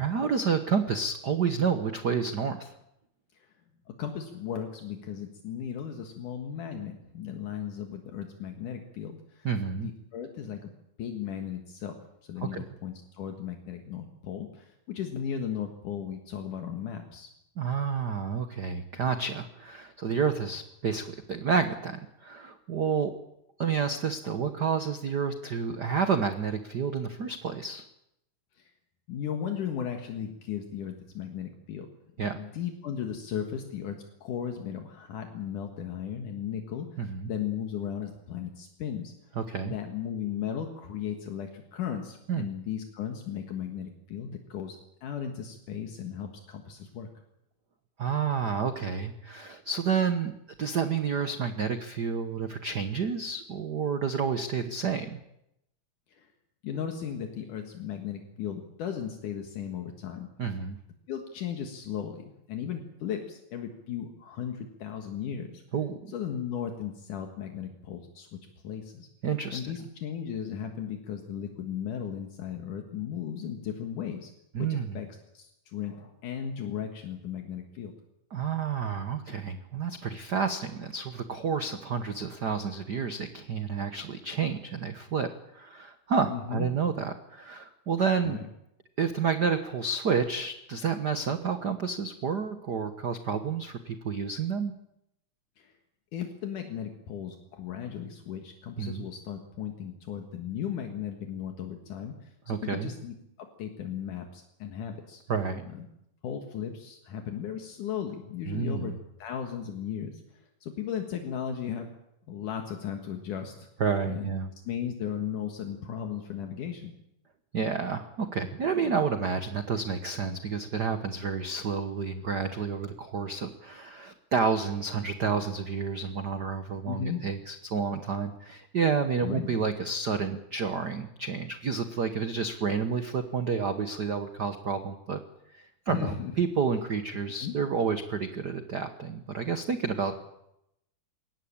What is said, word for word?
How does a compass always know which way is north? A compass works because its needle is a small magnet that lines up with the Earth's magnetic field. The Hmm. Earth is like a big magnet itself, so the needle Okay. points toward the magnetic North Pole, which is near the North Pole we talk about on maps. Ah, okay. Gotcha. So the Earth is basically a big magnet then. Well, let me ask this though. What causes the Earth to have a magnetic field in the first place? You're wondering what actually gives the Earth its magnetic field. Yeah. Deep under the surface, the Earth's core is made of hot melted iron and nickel Hmm. that moves around as the planet spins. Okay. That moving metal creates electric currents, Hmm. and these currents make a magnetic field that goes out into space and helps compasses work. Ah, okay. So then, does that mean the Earth's magnetic field ever changes, or does it always stay the same? You're noticing that the Earth's magnetic field doesn't stay the same over time. Hmm. The field changes slowly and even flips every few hundred thousand years. Oh, So the north and south magnetic poles switch places. And these interesting. changes happen because the liquid metal inside Earth moves in different ways, which Hmm. affects the strength and direction of the magnetic field. Ah, okay. Well, that's pretty fascinating then. So over the course of hundreds of thousands of years, they can actually change and they flip. Huh, I didn't hmm know that. Well, then, Right. if the magnetic poles switch, does that mess up how compasses work or cause problems for people using them? If the magnetic poles gradually switch, compasses will Hmm. start pointing toward the new magnetic north over time, so people Okay, just need to update their maps and habits. right. Uh, pole flips happen very slowly, usually over Mm, thousands of years, so people in technology have lots of time to adjust. right, Uh, yeah. this means there are no sudden problems for navigation. Yeah, okay. And I mean, I would imagine that does make sense because if it happens very slowly and gradually over the course of thousands, hundred thousands of years and whatnot, or however long it hmm takes. It's a long time. Yeah, I mean, it won't Right. be like a sudden jarring change because if like if it just randomly flipped one day, obviously that would cause problem. But I don't know. People and creatures, they're always pretty good at adapting. But I guess thinking about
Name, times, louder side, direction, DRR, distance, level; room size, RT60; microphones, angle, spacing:
voice 1, 0.0-2.7 9.4-9.9 12.5-12.6 17.6-23.1 23.6-27.9 32.2-32.4 37.0-37.3 39.4-39.7 42.3-42.5 48.0-50.3 50.6-55.2 60.4-60.8 65.7-66.1 69.2-69.7 74.5-75.0 78.3-85.3 85.5-88.4 89.0-94.7 98.8-99.0 102.5-102.9 105.3-105.7 108.5-108.9 113.8-114.5 117.5-135.2 135.5-140.1, right 6 dB, 90° right, 9 dB, 0.9 m, -30 dB
voice 2, 3.9-9.5 9.7-10.7 11.0-12.0 12.3-17.3 28.5-28.7 29.1-31.9 32.2-39.1 39.6-47.1 56.1-56.3 56.6-60.3 61.1-65.6 66.1-68.4 68.6-69.1 69.5-74.3 74.6-75.1 75.3-77.9 86.3-86.7 88.2-88.5 95.6-95.7 96.1-105.2 105.7-105.9 106.2-111.9 112.3-113.7 114.0-114.3 114.6-116.9 126.8-127.2 129.2-129.5 135.9-136.3 137.4-137.5 140.1-140.2, left 8 dB, 75° left, 5 dB, 3.1 m, -36 dB
21.5 x 17.5 x 8.7 m, 0.82 s
omnidirectional pair, 3.8 m